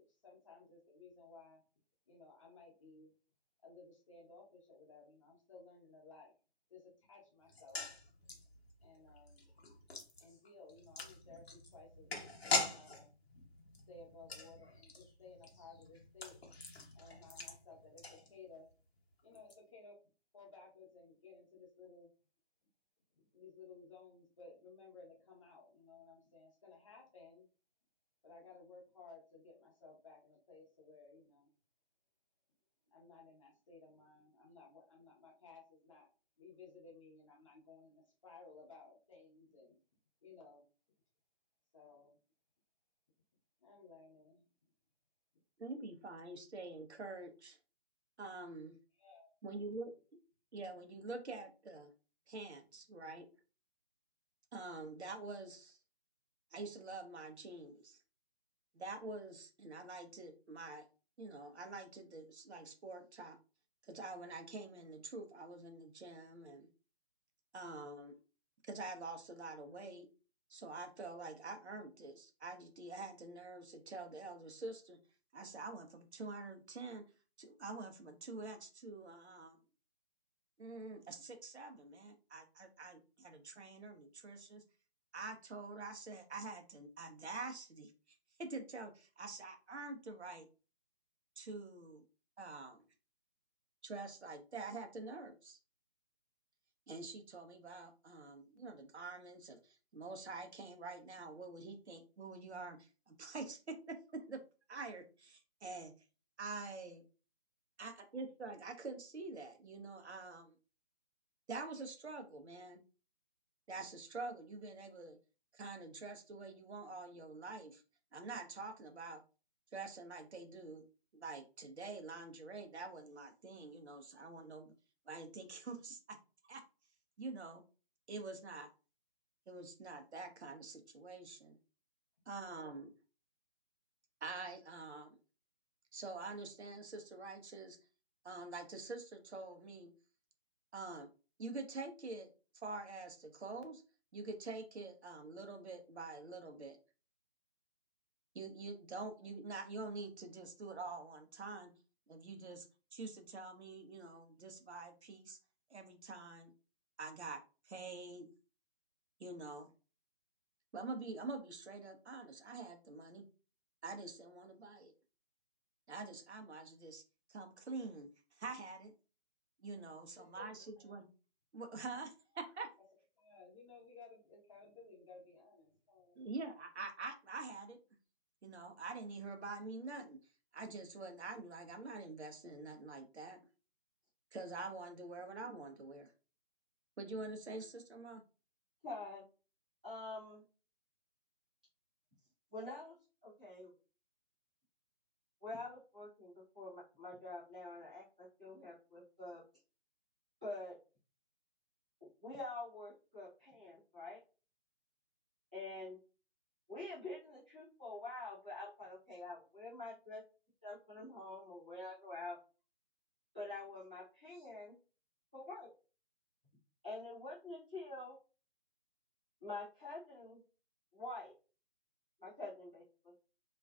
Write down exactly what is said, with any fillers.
sometimes is the reason why, you know, I might be a little standoffish or whatever. You know, I'm still learning to like disattach myself and um and heal. You know, I'm in therapy twice a week and uh, stay above water and just stay in a positive state and remind myself that it's okay to, you know, it's okay to fall backwards and get into this little these little zones, but remembering to come out. You know what I'm saying? It's gonna happen, but I gotta work hard to get myself back in a place to where, you know, I'm not in that state of mind. I'm not, I'm not, my past is not revisiting me and I'm not going in a spiral about things and, you know, so I'm learning. You'll be fine. Stay encouraged. Um, yeah. When you look, yeah, when you look at the pants, right? Um, that was, I used to love my jeans. That was, and I liked it, my, you know, I liked it, this like sport top, because I, when I came in the truth, I was in the gym and, um, because I had lost a lot of weight. So I felt like I earned this. I just I had the nerves to tell the elder sister. I said, I went from two hundred ten to, I went from a two X to um, mm, a six seven, man. I, I, I had a trainer, nutritionist. I told her, I said, I had the audacity to tell her, I said, I earned the right to um, dress like that. I had the nerves. And she told me about, um, you know, the garments of the Most High came right now. What would he think? What would you arm a place in the fire? And I, I, it's like I couldn't see that. You know, um, that was a struggle, man. That's a struggle. You've been able to kind of dress the way you want all your life. I'm not talking about dressing like they do, like today, lingerie. That wasn't my thing, you know. So I don't want nobody to think it was like that. You know, it was not. It was not that kind of situation. Um, I um, so I understand, Sister Righteous. Um, like the sister told me, um, you could take it far as the clothes. You could take it um, little bit by little bit. You you don't you not you don't need to just do it all one time. If you just choose to tell me, you know, just buy a piece every time I got paid, you know. But I'm gonna be I'm gonna be straight up honest. I had the money. I just didn't want to buy it. I just I might as well just come clean. I had it, you know. So my situation, huh? You know, we gotta accountability. We gotta be honest. Yeah, I I I had it. You know, I didn't need her to buy me nothing. I just wasn't. I'm like I'm not investing in nothing like that because I wanted to wear what I wanted to wear. What you want to say, Sister Ma? God, um, when I was okay, where I was working before my, my job now, and I actually still have with uh, but we all wore scrub pants, right? And we had been in the truth for a while, but I was like, okay, I wear my dress and stuff when I'm home or when I go out, but I wear my pants for work. And it wasn't until my cousin's wife, my cousin basically,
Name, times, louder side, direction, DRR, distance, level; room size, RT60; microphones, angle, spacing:
voice 1, 0.0-1.6 2.1-3.1 3.6-6.3 6.7-7.8 8.8-9.5 10.2-13.1 13.9-16.4 16.9-18.7 19.2-20.0 20.3-22.1 23.1-27.5 28.2-31.5 32.9-36.1 36.4-39.8 40.2-40.7 41.7-42.2 43.6-44.5 49.0-49.3 132.6-132.8 170.2-170.5 170.8-170.9 173.2-176.3, left 4 dB, 30° left, -2 dB, 0.7 m, -58 dB
sound 1, 7.5-18.7 19.0-19.1 19.4-19.5, left 3 dB, 70° left, 0.8 m, -43 dB
voice 2, 45.6-47.6 48.2-48.8 49.4-49.9 50.5-51.9 52.3-53.3 54.5-55.8 56.5-58.0 58.7-60.9 61.2-63.4 63.9-66.7 67.5-68.1 68.7-70.1 70.5-75.0 75.3-77.0 77.4-79.6 80.6-84.6 85.1-87.9 88.4-90.5 91.4-92.0 92.4-92.8 93.8-95.6 96.9-104.4 104.7-105.9 106.4-107.0 107.8-110.5 111.5-112.8 113.7-115.2 115.5-117.8 118.1-119.2 119.7-120.8 121.1-124.7 125.1-126.2 126.5-126.6 127.2-127.6 128.1-128.7 129.5-131.6 132.3-132.9 134.2-135.2 135.9-137.8 138.2-139.9 140.7-141.1 141.4-142.3 142.5-143.8 144.1-146.8 148.3-151.7 152.1-152.7 152.9-155.4 155.7-156.5 157.0-157.4 157.7-158.3 159.2-159.7 160.7-163.2 163.8-164.9 165.9-167.0 167.3-168.1 168.4-168.9 169.6-171.1 171.5-172.7 176.2-177.8 178.4-180.2 180.5-183.4 184.3-186.1 187.0-188.2, right 3 dB, 85° right, 5 dB, 0.7 m, -46 dB
voice 3, 188.8-189.2 189.8-190.4 192.5-193.0 193.2-193.7 195.4-199.4 200.4-200.7 202.0-204.2 205.5-206.0 206.7-210.2 210.6-212.4 213.3-214.7 215.3-215.7 216.8-218.2 219.4-220.4 220.9-221.3 222.2-223.1, left 2 dB, 10° right, -13 dB, 0.4 m, -47 dB
2.4 x 2.3 x 2.2 m, 0.34 s
figure-of-eight pair, 150°, 32 cm